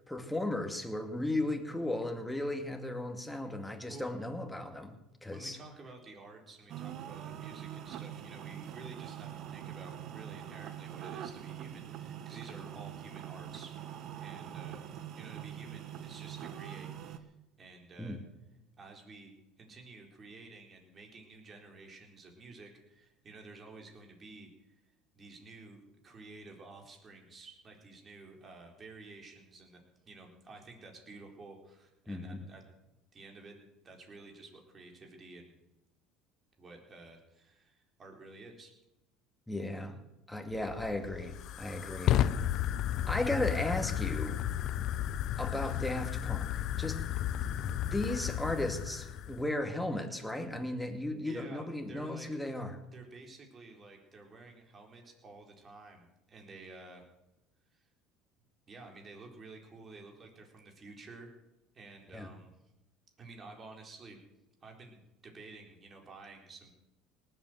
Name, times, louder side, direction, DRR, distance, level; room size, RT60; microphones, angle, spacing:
voice 1, 0.1-5.6 18.0-18.2 32.1-32.4 39.5-40.0 40.3-42.5 43.1-44.4 45.4-47.0 47.5-52.8 62.1-62.3, left 1 dB, 5° left, 5 dB, 2.3 m, -36 dB
voice 2, 5.3-14.8 15.2-17.3 17.6-18.2 18.8-19.3 19.6-24.8 25.1-29.8 30.1-32.6 33.1-33.6 33.8-35.5 36.6-38.7 51.2-52.3 52.9-57.0 57.7-57.9 58.7-61.3 61.7-62.5 63.2-64.2 64.6-66.7, right 3 dB, 30° right, 2 dB, 4.3 m, -51 dB
sound 1, 6.7-17.2, right 10 dB, 55° right, 1.3 m, -43 dB
Fire, 40.5-49.5, left 11 dB, 55° left, 0.9 m, -33 dB
18.5 x 8.3 x 8.0 m, 0.92 s
supercardioid pair, 95°, 0 cm